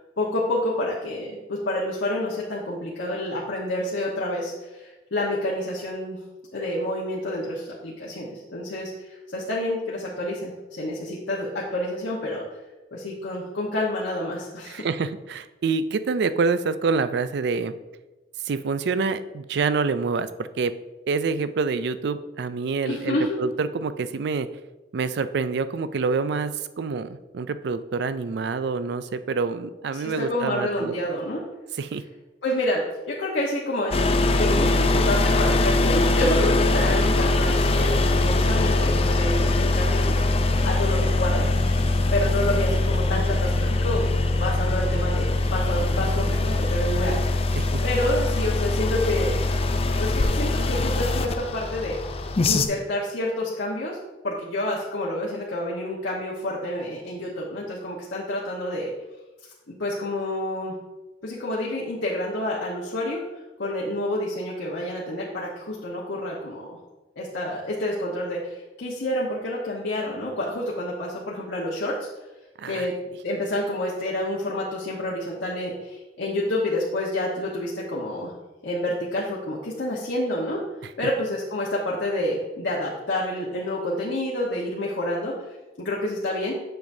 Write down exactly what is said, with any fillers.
poco a poco para que, pues, para el usuario no sea tan complicado el aprenderse otra vez la mecanización de movimiento dentro de sus aplicaciones. Entonces, o sea, está bien que las actualicen, se necesita actualización, pero, pues sí, con con calma nada más. ¿Y qué tan de acuerdo estás con la frase de: "Si funciona, ya no le muevas"? Porque ese ejemplo de YouTube, a mí el el reproductor como que sí me me sorprendió, como que lo veo más como un reproductor animado, no sé, pero a mí Sí, me está como gustaba más más el redondeado, ¿no? sí. Pues mira, yo creo que así como en yo creo que estarán haciendo sus cosas, algo lo que puedan, pero no lo vi así como tan catastrófico, pasando al tema de paso a paso, pero sí, o sea, siento que, pues sí, siento que es como esta parte de Neces insertar ciertos cambios, porque yo así como lo veo, siento que va a venir un cambio fuerte en en YouTube, ¿no? Entonces, como que están tratando de, pues, como, pues sí, como de ir integrando a al usuario con el nuevo diseño que vayan a tener para que justo no ocurra como esta este descontrol de, ¿qué hicieron? ¿Por qué lo cambiaron? ¿No? Cua justo cuando pasó, por ejemplo, a los shorts, Ah, que sí. empezaron como este era un formato siempre horizontal en en YouTube y después ya lo tuviste como en vertical, fue como, ¿qué están haciendo, no? Pero, pues, es como esta parte de de adaptar el el nuevo contenido, de ir mejorando, y creo que eso está bien.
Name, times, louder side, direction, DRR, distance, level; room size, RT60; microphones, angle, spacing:
voice 1, 0.0-6.2 6.5-12.4 12.9-14.9 22.8-23.4 29.9-31.4 32.4-40.3 40.6-41.5 42.1-44.0 44.4-47.5 47.8-49.4 50.0-52.0 52.4-54.0 54.2-58.9 59.7-60.7 61.2-66.8 67.2-72.1 72.6-72.9 73.2-78.3 78.6-80.6 81.0-86.5, left 1 dB, 75° left, -5 dB, 1.2 m, -28 dB
voice 2, 14.7-17.7 18.4-20.7 21.1-24.5 24.9-30.9 31.8-32.0 47.6-47.7 72.6-72.9, right 4 dB, 65° right, 12 dB, 0.4 m, -26 dB
sound 1, 33.9-52.7, left 2 dB, 35° left, 0.5 m, -22 dB
7.6 x 7.0 x 2.7 m, 1.1 s
head